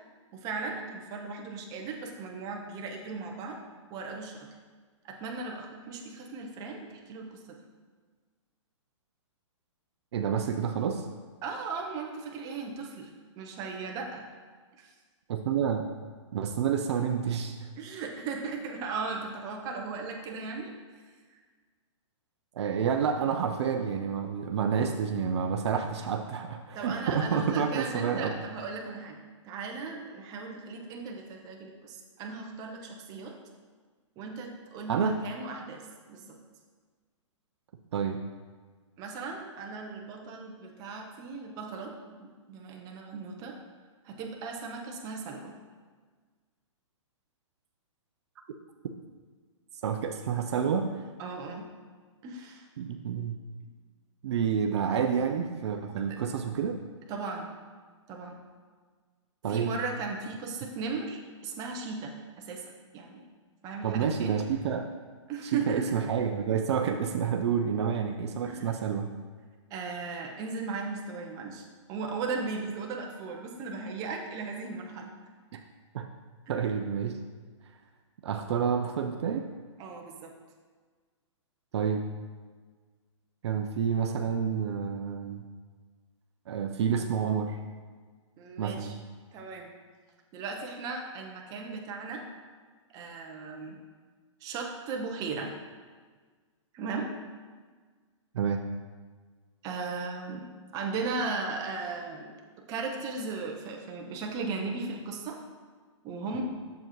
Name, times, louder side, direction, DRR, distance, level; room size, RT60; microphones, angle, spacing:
voice 1, 0.3-3.6 3.9-4.5 5.1-7.6 11.4-13.1 13.4-14.2 17.8-20.7 26.7-29.2 29.4-33.3 34.2-35.8 36.1-36.4 39.0-41.9 42.2-43.6 44.0-45.5 51.2-51.7 52.2-52.6 55.9-56.2 57.1-57.5 58.1-58.4 59.5-62.6 62.9-63.2 63.6-64.4 65.3-66.0 68.4-68.9 69.7-75.1 76.5-76.7 79.8-80.3 88.4-88.9 89.3-89.7 90.3-92.2 92.9-93.7 94.4-95.5 96.7-97.1 99.6-100.5 100.7-105.4 106.0-106.4, right 4 dB, 20° right, 1 dB, 0.7 m, -37 dB
voice 2, 10.1-11.1 15.3-15.9 16.3-17.7 22.5-28.3 34.9-35.2 37.9-38.2 49.8-50.9 52.8-53.4 54.2-56.8 59.4-59.7 63.8-64.9 65.4-69.1 75.5-75.6 75.9-76.1 76.5-77.2 78.2-79.5 81.7-82.0 83.4-85.4 86.5-87.6 88.6-89.0 98.3-98.6, right 7 dB, 60° right, 4 dB, 0.5 m, -29 dB
7.1 x 6.5 x 3.0 m, 1.5 s
hypercardioid pair, 150°, 16 cm